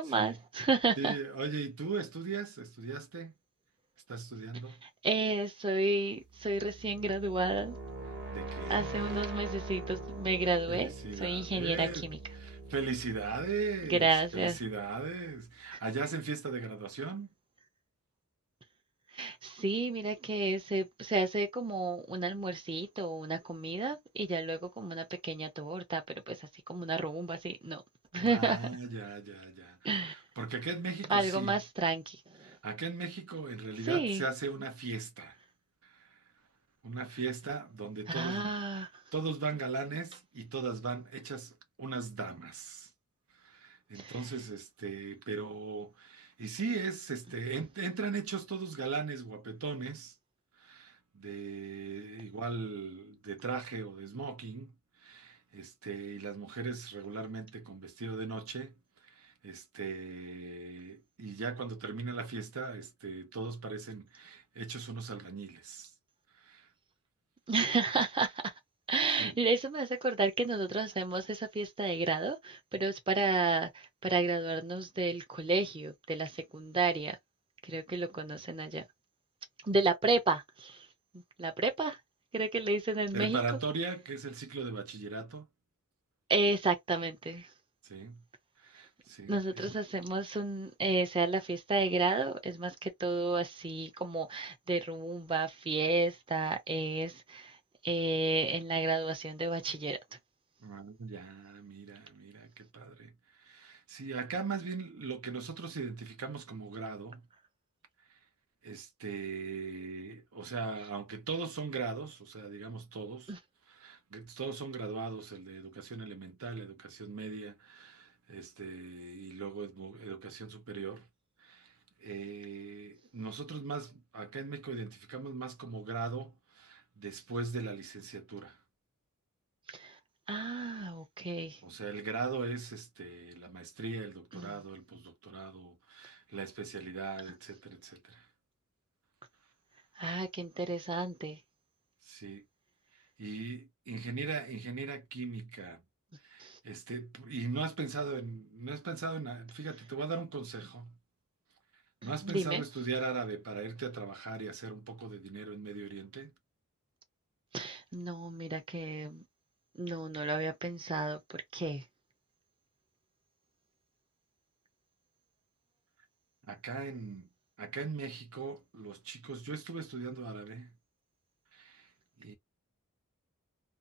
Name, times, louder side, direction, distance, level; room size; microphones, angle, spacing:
voice 1, 0.0-1.2 4.8-7.8 8.7-12.2 13.9-14.6 15.7-15.8 19.1-27.8 28.1-28.7 29.8-30.2 31.1-32.6 33.8-34.2 38.1-38.9 43.9-44.2 67.5-68.5 68.9-77.2 77.6-78.8 79.6-80.9 81.1-82.0 82.3-83.4 86.3-87.5 89.3-97.6 97.8-100.0 113.3-113.4 129.7-130.0 130.3-131.6 134.3-134.6 140.0-141.4 146.4-146.6 152.0-152.6 157.5-159.2 159.8-161.8, right 3 dB, 25° right, 0.5 m, -32 dB
voice 2, 1.0-3.3 4.1-4.8 8.3-8.9 10.7-12.1 12.4-17.3 28.2-29.8 30.1-31.5 32.4-35.4 35.8-36.2 36.8-38.5 39.1-42.9 43.4-50.1 50.6-54.7 55.0-58.7 59.0-65.9 66.4-66.7 69.2-69.4 83.1-85.5 87.8-88.2 88.6-89.6 100.6-103.1 103.4-107.3 108.6-113.3 113.7-121.1 121.4-121.7 122.0-128.6 131.6-138.3 142.0-142.4 143.2-145.8 146.2-150.9 152.0-156.3 166.5-167.3 167.6-170.7 171.5-171.9 172.2-172.3, right 4 dB, 85° right, 0.8 m, -39 dB
sound 1, 6.3-15.1, right 2 dB, 55° right, 1.0 m, -43 dB
2.6 x 2.2 x 2.5 m
head